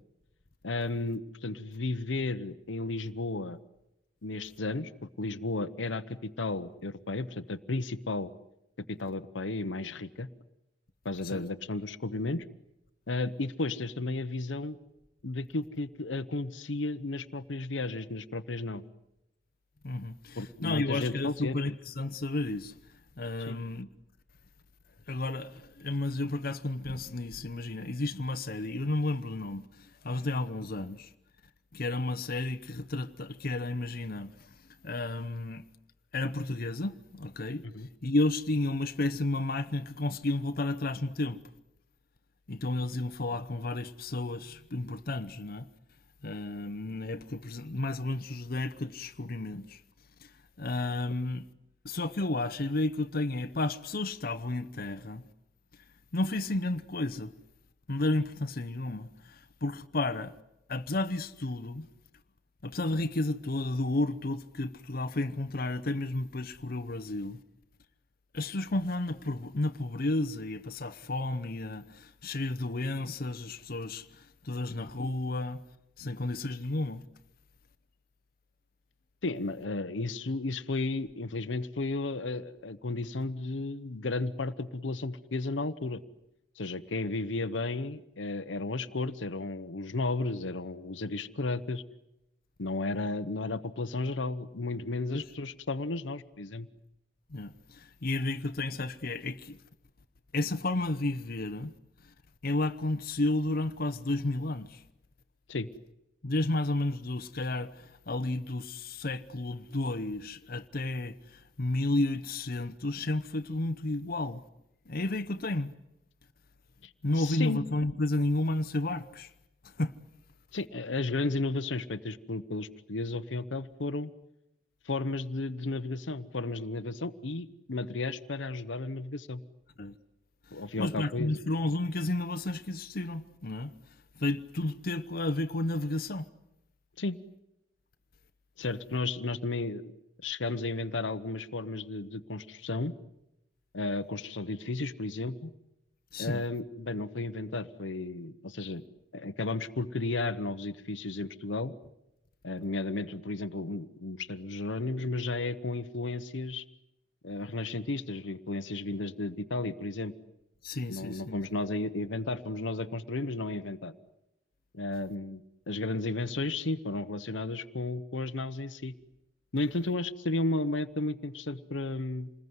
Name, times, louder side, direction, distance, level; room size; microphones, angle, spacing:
voice 1, 0.6-3.6 4.2-8.3 8.9-10.3 11.0-12.4 13.1-14.8 15.2-18.8 20.4-21.7 23.5-23.6 37.6-37.9 79.2-86.0 86.6-91.8 92.6-96.7 105.5-105.7 117.2-117.6 120.5-124.1 124.8-129.4 130.5-131.3 137.0-137.2 138.6-139.8 140.2-142.9 143.7-145.5 146.2-148.8 149.1-151.7 152.4-156.6 157.2-160.1 160.9-163.9 164.7-168.9 169.5-172.3, left 2 dB, 90° left, 0.9 m, -33 dB
voice 2, 19.8-22.8 23.2-23.9 25.1-31.1 31.7-34.5 34.8-35.6 36.1-41.4 42.5-45.7 46.2-49.8 50.2-51.5 51.8-55.2 56.1-57.3 57.9-60.3 60.7-61.9 62.6-67.4 68.3-75.6 76.0-77.0 95.1-95.2 97.3-99.6 100.3-101.7 102.4-104.8 106.2-114.4 114.9-115.7 117.0-119.3 119.6-120.0 129.8-130.0 130.5-133.7 134.2-136.3 146.1-146.4 160.6-161.4, left 2 dB, 55° left, 0.9 m, -32 dB
27.5 x 20.5 x 9.5 m
head